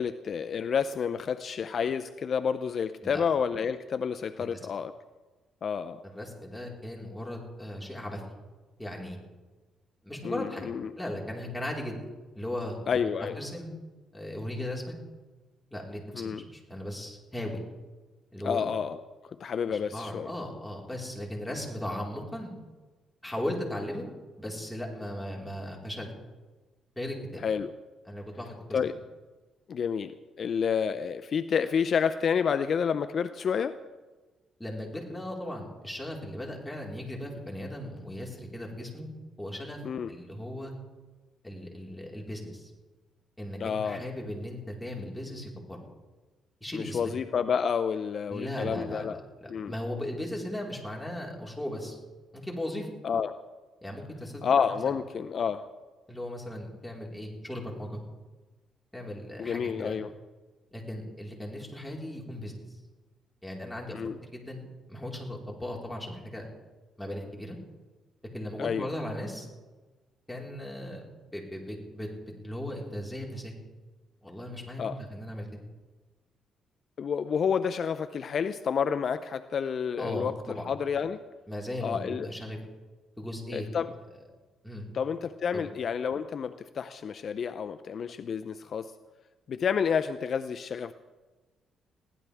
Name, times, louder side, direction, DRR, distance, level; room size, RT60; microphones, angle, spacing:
voice 1, 0.0-4.9 5.6-6.0 10.2-10.9 12.9-13.4 16.1-16.4 18.4-19.0 19.4-20.3 27.4-27.7 28.7-29.0 29.7-33.8 39.8-40.1 43.6-44.0 46.7-49.2 49.5-49.7 53.0-53.4 54.4-55.7 59.4-60.1 63.9-64.2 68.6-68.9 74.8-75.0 77.0-81.2 81.8-82.3 83.5-83.9 84.9-88.9 89.5-90.9, left 7 dB, 55° left, 11 dB, 0.6 m, -29 dB
voice 2, 6.0-8.2 8.8-9.2 10.0-10.7 11.0-12.0 12.3-13.0 13.3-13.7 14.1-14.9 15.7-17.6 18.3-18.6 19.7-22.6 23.2-24.1 24.4-26.1 27.0-27.4 28.1-28.8 34.6-39.1 39.4-39.8 40.1-40.7 41.4-42.7 43.4-45.8 46.6-47.1 48.3-52.0 52.3-52.9 53.8-54.4 56.1-58.0 58.9-60.0 60.7-62.8 63.4-64.0 64.2-64.6 64.9-66.5 67.0-67.6 68.3-69.5 70.3-72.1 72.4-73.5 74.2-75.5 80.0-80.7 81.5-82.6 83.2-83.8 84.6-84.9 85.5-85.7, left 1 dB, 10° left, -2 dB, 4.5 m, -37 dB
22.0 x 16.5 x 3.5 m, 1.3 s
cardioid pair, 90°, 0 cm